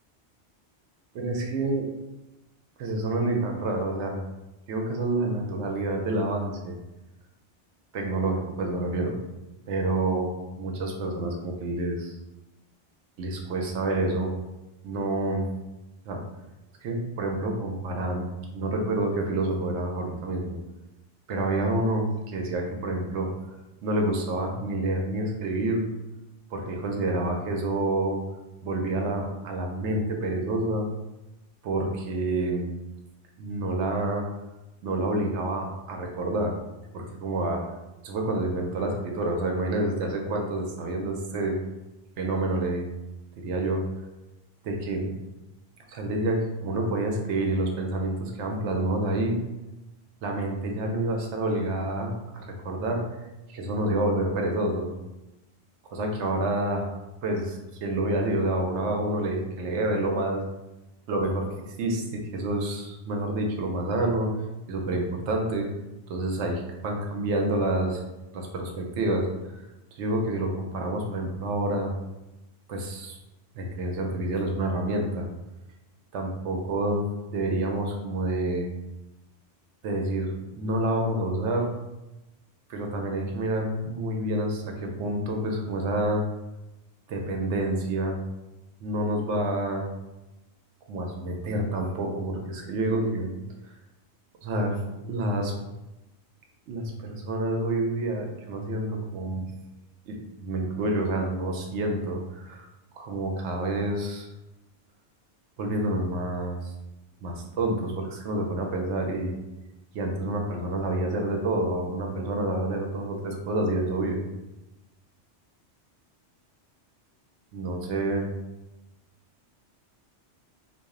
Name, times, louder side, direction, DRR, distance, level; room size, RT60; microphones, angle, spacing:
voice 1, 1.1-1.9 2.8-4.2 4.7-6.8 7.9-9.1 9.7-10.3 10.6-12.1 13.2-14.4 14.8-15.4 16.0-16.2 16.8-18.3 18.5-20.6 21.3-23.3 23.8-25.8 26.5-28.2 28.6-30.9 31.6-32.7 33.4-34.2 34.8-36.6 36.9-37.6 38.0-41.6 42.2-42.9 43.4-43.8 44.6-45.1 45.9-49.4 50.2-53.0 53.5-54.9 55.9-60.4 61.1-64.3 64.7-65.7 66.1-68.0 68.3-69.3 69.5-69.6 70.0-71.9 72.7-73.2 73.5-75.3 76.1-78.7 79.8-81.7 82.7-86.2 87.1-88.2 88.8-89.9 90.9-93.3 94.4-94.8 95.0-95.5 96.7-99.4 100.1-102.6 102.9-104.3 105.6-106.7 107.2-109.3 109.9-114.2 117.5-118.3, right 2 dB, 85° right, 2 dB, 0.9 m, -28 dB
2.5 x 2.0 x 3.5 m, 0.99 s
omnidirectional pair, 1.2 m